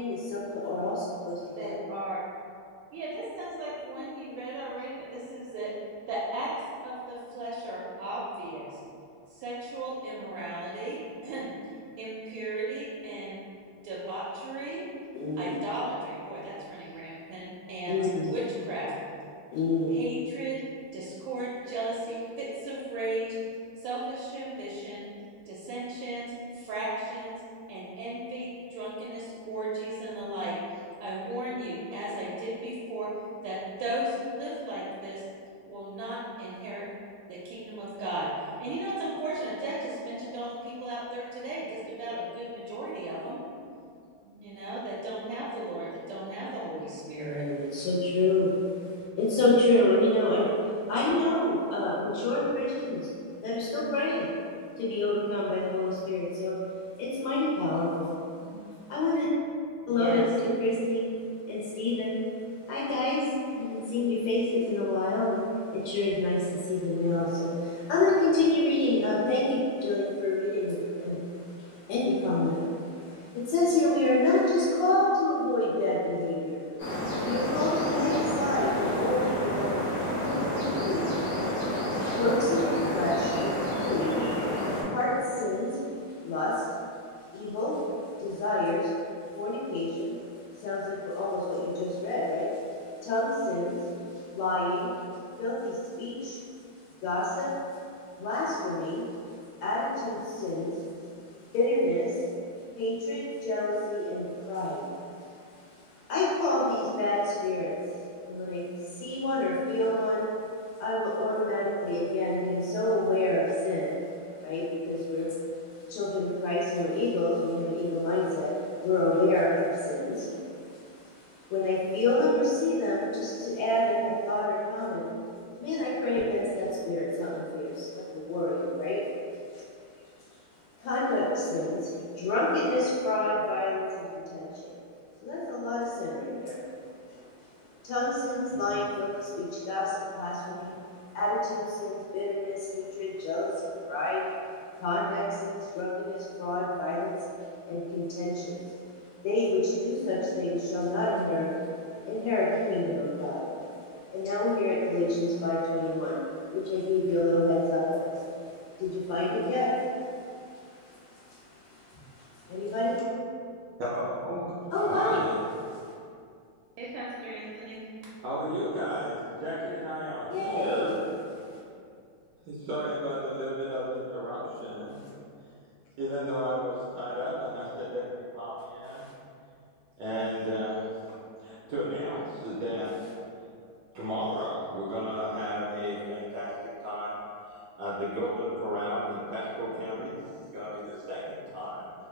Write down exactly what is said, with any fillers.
Except for the hospitals, that are, yeah, this sounds like the one he read already. This is it. The acts of the flesh are obvious: sexual immorality, impurity and debauchery, mm-hmm. idolatry, boy, that's running rampant, and mm-hmm. witchcraft, mm-hmm. hatred, discord, jealousy, fits of rage, selfish ambition, dissensions, fractions, and envy, drunkenness, orgies, and the like. I warn you, as I did before, that those who live like this will not inherit the kingdom of God. And you know, it's unfortunate. Dad just mentioned all the people out there today, just about a good majority of them, you know, that don't have the Lord, that don't have the Holy Spirit. It's so true. It's so true. You know, I, I know uh, mature Christians that are still praying to be overcome by the Holy Spirit. So it's mighty powerful. I want to hello yes. to Christy and Stephen. Hi guys. I haven't seen your faces in a while. It sure is nice to see them now. So I'm going to continue reading. Uh, thank you, Julie, for reading any comment. It says here, we are not just called to avoid bad behavior. We are called to lay aside works of the flesh, heart sins, lust, evil, desires, fornication. Sounds like almost what you just read, right? Tongue sins, lying, filthy speech, gossip, blasphemy, attitude sins, bitterness, hatred, jealousy, and pride. I call these bad spirits. When I see one or feel one, I will automatically again be so aware of sin, right? Because we're children of Christ, we're eagles, we have an eagle mindset, we're aware of sins. When I feel them or see them, just to add a thought or comment, man, I pray against that spirit, something fierce, like a worry, right? Conduct sins, drunkenness, fraud, violence, and contention. So that's a lot of sin right there. Tongue sins, lying, filthy speech, gossip, blasphemy, attitude sins, bitterness, hatred, jealousy, pride, conduct sins, drunkenness, fraud, violence, and contention. They which do such things shall not inherit, inherit the kingdom of God. And now we're here at Galatians five twenty-one, which I gave you a little heads up. Did you find it yet? Anybody? Oh, hi. Hey, Pastor Anthony. How are you guys? Jackie and I are Yay. here. Sorry about a little bit of interruption. Even though I was tied up, and I said let me pop in and uh, to announce that tomorrow we're going to have a fantastic time at the Golden Corral in Pasco County. This is going to be the second time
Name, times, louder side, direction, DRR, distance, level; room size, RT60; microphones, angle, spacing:
voice 1, 0.0-1.7 4.0-4.1 15.1-15.5 17.9-18.3 19.5-20.0 47.2-48.5 49.2-50.5 50.9-53.1 53.4-54.3 54.8-56.6 57.0-58.2 58.9-59.3 59.9-61.0 61.5-62.2 62.7-63.2 63.5-76.6 77.2-79.8 80.2-86.6 87.3-88.9 89.3-90.2 90.5-94.9 95.4-96.4 97.0-97.5 98.2-99.0 99.6-100.9 101.5-102.2 102.7-105.2 105.6-105.7 105.9-107.7 108.3-108.7 108.9-110.3 110.8-114.0 114.4-115.4 115.7-125.0 125.5-129.1 129.5-129.6 130.8-134.7 135.2-136.6 137.1-137.2 137.8-140.8 141.1-144.3 144.7-147.1 147.7-148.7 149.2-151.7 152.1-153.5 153.8-163.0 164.7-165.2 170.3-170.9 179.0-179.1, left 2 dB, 85° left, -8 dB, 1.6 m, -28 dB
voice 2, 1.6-2.2 2.9-5.7 6.1-6.5 6.8-8.8 9.3-13.4 13.8-14.8 15.4-18.9 19.9-20.6 20.9-23.3 23.8-25.1 25.5-27.4 27.7-30.6 31.0-33.1 33.4-35.2 35.7-36.9 37.3-43.4 44.2-47.4 58.4-58.5 59.9-60.2 166.8-167.8, right 1 dB, 85° right, -7 dB, 1.5 m, -36 dB
sound 1, 76.8-84.8, left 1 dB, 50° left, 1.2 m, -30 dB
voice 3, 163.8-165.4 168.2-171.5 172.5-175.0 176.0-179.1 180.0-183.1 183.9-187.2 187.5-192.1, equal, 70° right, -8 dB, 1.1 m, -33 dB
3.8 x 2.1 x 3.1 m, 2.4 s
omnidirectional pair, 2.4 m